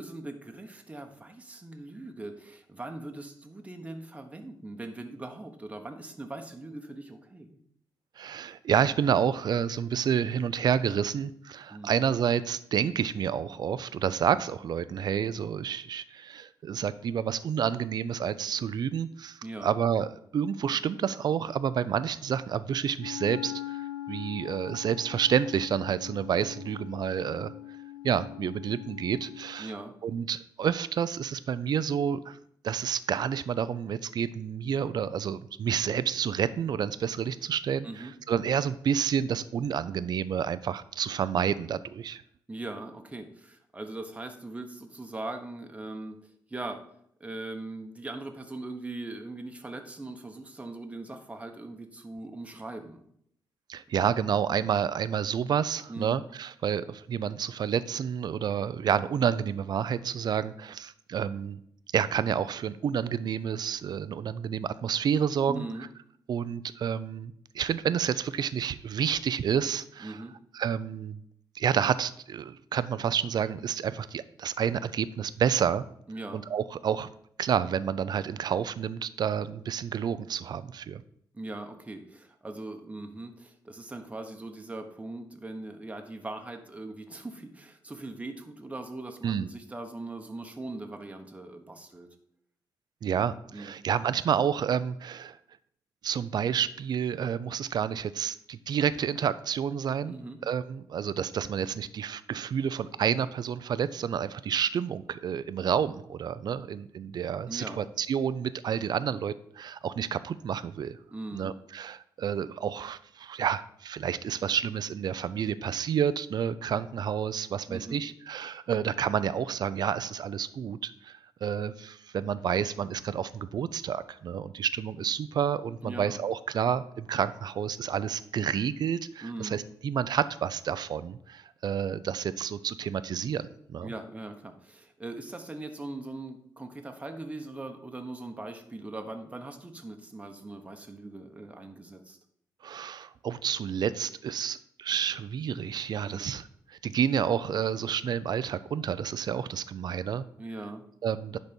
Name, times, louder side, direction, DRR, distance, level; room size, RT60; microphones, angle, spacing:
voice 1, 0.0-7.6 11.7-11.9 19.4-19.7 29.6-30.0 37.8-38.1 42.5-46.8 47.2-53.0 55.9-56.2 65.5-65.9 70.0-70.4 76.1-76.4 81.3-92.1 93.5-93.7 100.1-100.4 107.5-107.8 111.1-111.5 117.7-118.0 125.8-126.2 129.2-129.6 133.8-142.2 146.1-146.3 150.4-150.8, right 2 dB, 15° right, 5 dB, 1.1 m, -40 dB
voice 2, 8.2-27.5 28.0-29.8 30.0-32.4 32.6-42.2 53.7-61.6 61.9-65.9 66.3-70.2 70.5-71.2 71.5-75.8 76.3-77.1 77.4-81.0 89.2-89.5 93.0-95.4 96.0-100.2 100.4-111.0 111.3-133.9 142.6-150.3 151.0-151.4, right 8 dB, 65° right, 15 dB, 0.5 m, -29 dB
Wind instrument woodwind instrument, 22.9-29.6, left 14 dB, 80° left, 0.7 m, -41 dB
10.5 x 4.2 x 5.3 m, 0.69 s
cardioid pair, 90°, 8 cm